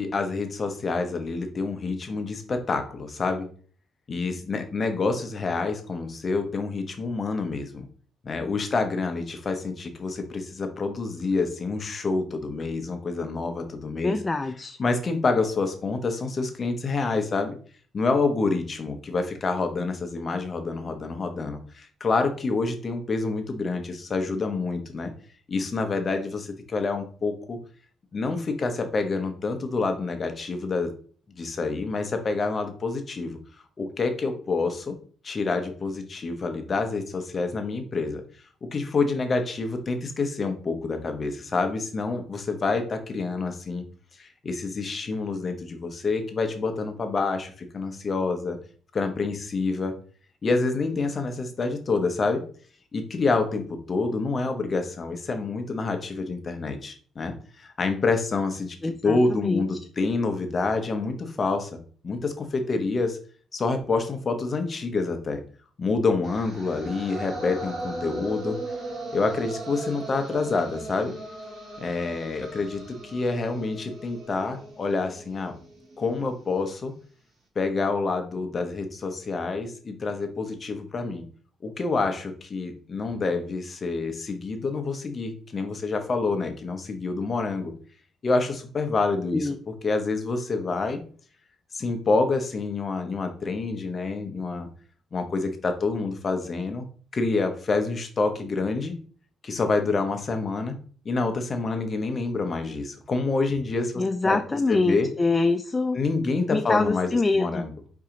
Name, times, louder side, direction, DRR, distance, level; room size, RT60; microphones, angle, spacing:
voice 1, 0.0-3.5 4.1-7.8 8.2-14.2 14.8-17.6 17.9-25.1 25.5-27.6 28.1-30.9 31.4-33.4 33.8-35.0 35.2-38.2 38.6-43.8 44.2-48.6 48.9-50.0 50.4-52.4 52.9-61.8 62.0-63.2 63.5-65.4 65.8-68.6 69.1-71.2 71.8-75.5 76.0-76.9 77.5-81.2 81.6-87.7 88.2-89.5 89.8-91.0 91.7-94.7 95.1-96.9 97.1-98.9 99.4-100.8 101.0-104.4 104.7-105.1 105.9-107.7, left 3 dB, 40° left, 6 dB, 0.9 m, -27 dB
voice 2, 14.0-14.8 58.8-59.6 89.3-89.6 104.0-106.0 106.5-107.7, left 3 dB, 20° left, 7 dB, 0.3 m, -25 dB
sound 1, 66.2-76.3, right 2 dB, 60° right, 2.0 m, -38 dB
4.7 x 2.8 x 3.7 m, 0.43 s
cardioid pair, 90°, 0 cm